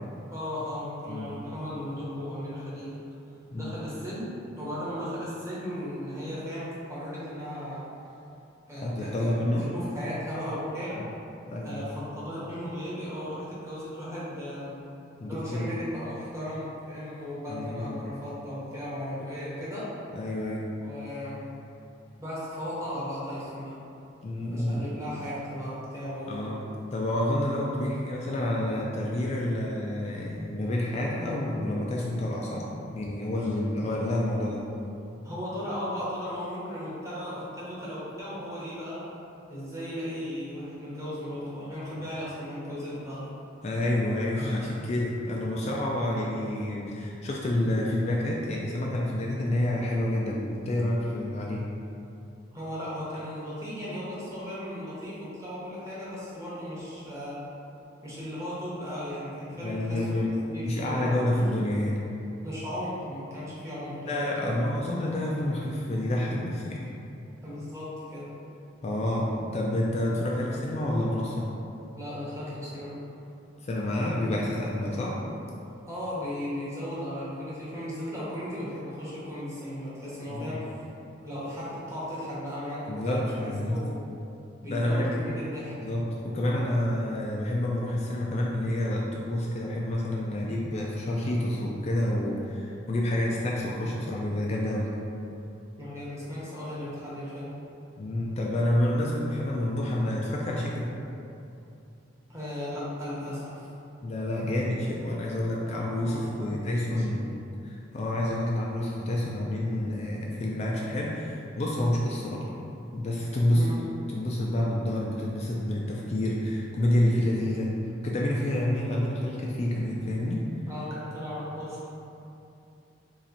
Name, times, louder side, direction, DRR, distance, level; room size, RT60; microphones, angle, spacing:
voice 1, 0.3-2.9 3.5-4.3 4.6-7.8 8.7-9.1 9.7-11.0 11.6-14.8 15.2-19.9 20.8-21.4 22.2-23.8 24.5-26.5 33.4-33.6 35.2-39.0 39.5-43.3 52.5-57.4 58.0-61.4 62.4-64.5 67.4-68.3 71.9-73.0 75.9-80.9 81.2-84.0 84.6-85.7 95.8-97.5 102.3-103.7 106.0-107.0 113.5-113.7 120.7-121.9, equal, 15° right, -9 dB, 1.0 m, -36 dB
voice 2, 8.8-9.7 11.5-11.9 15.2-15.7 17.5-18.0 20.1-20.7 24.2-24.9 26.3-34.6 43.6-51.6 59.6-62.0 64.0-66.9 68.8-71.5 73.6-75.2 80.3-80.5 82.9-83.8 84.7-85.2 85.8-94.9 98.0-100.9 104.0-112.4 112.9-113.7 114.1-117.7 118.0-120.4, left 1 dB, 35° left, -3 dB, 0.3 m, -28 dB
3.1 x 2.9 x 3.9 m, 2.7 s
head